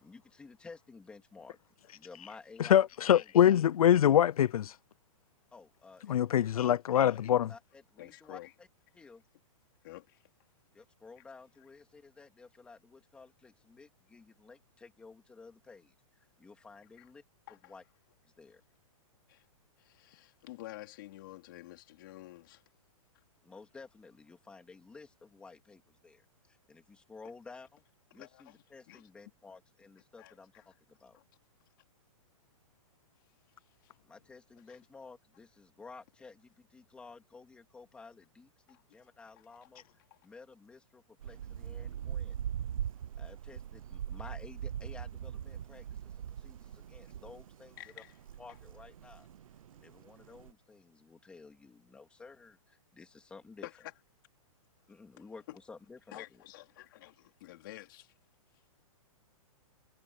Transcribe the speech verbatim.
You can see the testing benchmark. The my A I. So, so where's the where's the white papers? Oh, uh, on your page? Is it like right at the bottom? Read the white paper here. Yep. Yep. Scroll down to where it says that. They'll fill out the what you call it, click submit, give you the link, take you over to the other page. You'll find a list of white papers there. I'm glad I seen you on today, Mister Jones. Most definitely, you'll find a list of white papers there. And if you scroll down, you'll see the testing benchmarks and the stuff that I'm talking about. My testing benchmarks, this is Grok, ChatGPT, Claude, Cohere, Copilot, DeepSeek, Gemini, Llama, Meta, Mistral, Perplexity, and Quinn. I've tested my A I development practices and procedures against those things that are on the market right now. Every one of those things will tell you, no, sir, this is something different. We work with something different. Advanced.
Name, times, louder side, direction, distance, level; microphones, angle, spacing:
voice 1, 0.0-1.6 1.8-2.8 3.2-3.3 5.5-6.3 7.0-7.2 7.5-8.7 8.9-9.2 10.7-17.2 17.5-17.8 18.2-18.6 23.4-27.8 28.1-31.2 34.0-39.8 40.2-42.4 43.2-48.0 48.4-49.3 49.7-53.7 54.9-56.3, left 4 dB, 5° left, 3.0 m, -53 dB
voice 2, 2.6-4.7 6.1-7.5, left 10 dB, 90° left, 0.6 m, -24 dB
voice 3, 8.0-8.5 9.8-10.2 17.0-17.1 17.5-17.7 19.3-19.5 19.8-22.6 28.1-29.0 30.2-30.6 31.1-31.2 33.8-33.9 38.7-38.8 39.6-39.7 40.1-40.2 47.8-48.1 53.6-53.9 55.5-55.6 56.1-58.1, left 17 dB, 35° left, 3.9 m, -49 dB
sound 1, 41.2-50.5, right 9 dB, 70° right, 0.7 m, -41 dB
hypercardioid pair, 175°, 18 cm